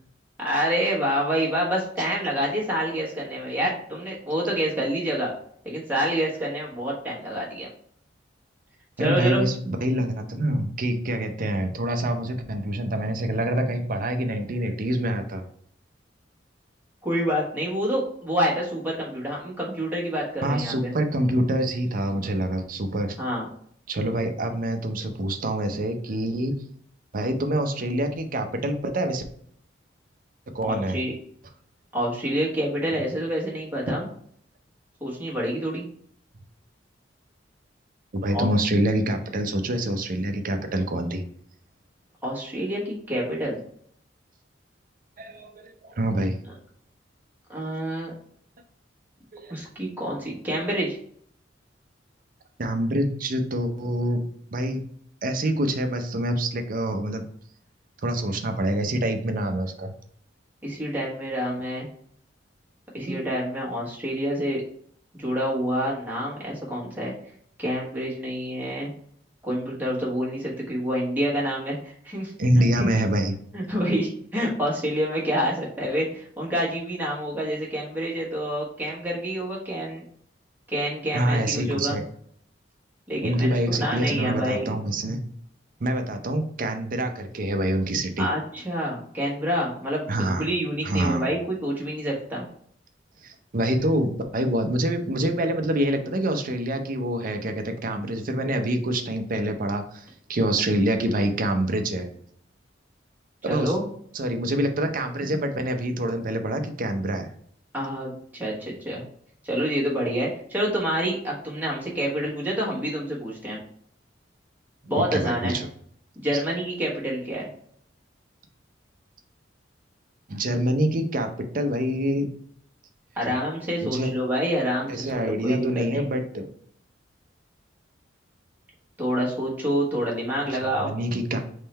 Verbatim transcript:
अरे वाह भाई वाह, बस टाइम लगा दी साल गेस करने में यार तुमने, वो तो गेस कर ली जगह, लेकिन साल गेस करने में बहुत टाइम लगा दिया। यार चलो मैं चलो। बस वही लग रहा था ना कि क्या कहते हैं, थोड़ा सा मुझे कंफ्यूजन था, मैंने से लग रहा था कहीं पढ़ा है कि नाइनटीन एटीज में आया था। कोई बात नहीं, वो तो वो आया था सुपर कंप्यूटर, हम कंप्यूटर की बात कर हाँ रहे हैं यहाँ पे। सुपर कंप्यूटर्स ही था, मुझे लगा सुपर। हाँ। चलो भाई अब मैं तुमसे पूछता हूँ वैसे कि भाई तुम्हें ऑस्ट्रेलिया की कैपिटल पता है वैसे कौन है? ऑस्ट्रेलिया, ऑस्ट्रेलिया कैपिटल ऐसे तो वैसे नहीं पता, सोचनी पड़ेगी थोड़ी। तो भाई तुम ऑस- ऑस्ट्रेलिया की कैपिटल सोचो, ऐसे ऑस्ट्रेलिया की कैपिटल कौन थी? ऑस्ट्रेलिया की कैपिटल। हाँ भाई। उसकी कौन सी, कैम्ब्रिज। कैम्ब्रिज तो भाई ऐसे ही कुछ है, बस तुम्हें अब लाइक मतलब थोड़ा सोचना पड़ेगा, इसी टाइप में नाम है उसका। इसी टाइम में रहा मैं, इसी टाइम में ऑस्ट्रेलिया से जुड़ा हुआ नाम ऐसा कौन सा है? कैम्ब्रिज नहीं है, कोयम्बटूर तो बोल नहीं सकते क्योंकि वो इंडिया का नाम है। इंडिया में है भाई। भाई ऑस्ट्रेलिया में क्या आ सकता है वे, उनका अजीब ही नाम होगा, जैसे कैम्ब्रिज है तो कैम करके ही होगा, कैन, कैन कैम हाँ ऐसे ही ऐसे ही कुछ होगा। है। लेकिन उनकी मैंने मैं एक सुना सिटी का नहीं है नाम बताता भाई। हूँ वैसे, मैं बताता हूँ, कैनबरा करके है भाई उनकी सिटी। अच्छा, कैनबरा, मतलब बिल्कुल ही हाँ यूनिक नेम है हाँ। भाई, कोई सोच भी नहीं सकता। वही तो भाई, बहुत मुझे भी मुझे भी पहले मतलब यही लगता था कि ऑस्ट्रेलिया की वो है क्या कहते हैं कैम्ब्रिज, फिर मैंने अभी कुछ टाइम पहले पढ़ा कि ऑस्ट्रेलिया की भाई कैम्ब्रिज है। चलो। सॉरी मुझे भी लगता था कैम्ब्रिज है, बट मैंने अभी थोड़े दिन पहले पढ़ा कि कैनबरा है। अच्छा अच्छा अच्छा। चलो ये तो बढ़िया है। चलो तुम्हारी, अब तुमने हमसे कैपिटल पूछा तो हम भी तुमसे पूछते हैं। बहुत ओके भाई आसान है। पूछो। जर्मनी की कैपिटल क्या है? जर्मनी की कैपिटल भाई आराम से मुझे सोच लो भाई, आराम से ऐसे सोच लो, कोई आइडिया तो दिक्कत नहीं है नहीं। बट थोड़ा सोचो, थोड़ा दिमाग लगाओ। जर्मनी की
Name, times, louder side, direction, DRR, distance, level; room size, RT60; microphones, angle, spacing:
voice 1, 0.4-5.3 5.6-7.7 9.0-9.4 17.0-20.9 23.2-23.5 30.6-31.1 31.9-34.1 35.0-35.8 38.3-38.5 42.2-43.6 47.5-48.1 49.5-51.0 60.6-61.9 62.9-64.6 65.1-67.1 67.6-68.9 69.4-72.3 72.7-72.9 73.5-80.0 80.7-82.0 83.1-84.7 88.2-92.4 103.5-103.8 107.7-109.0 109.4-113.6 114.9-115.6 116.2-117.5 123.2-126.0 129.0-130.9, equal, 10° right, -5 dB, 1.3 m, -27 dB
voice 2, 9.0-15.4 20.4-23.2 23.9-26.5 27.1-29.2 30.5-31.0 38.1-41.2 45.2-46.4 49.3-49.5 52.6-54.2 54.5-54.8 55.2-57.2 58.0-59.9 63.0-63.3 72.4-73.4 81.1-82.0 83.2-85.2 85.8-88.3 90.1-90.4 90.8-91.2 93.2-100.0 100.3-102.1 103.5-103.8 104.1-107.3 114.9-115.7 116.3-116.4 120.3-122.3 123.8-124.1 124.9-126.5 130.6-131.4, right 1 dB, 50° right, 6 dB, 0.6 m, -26 dB
3.7 x 3.2 x 4.3 m, 0.62 s
head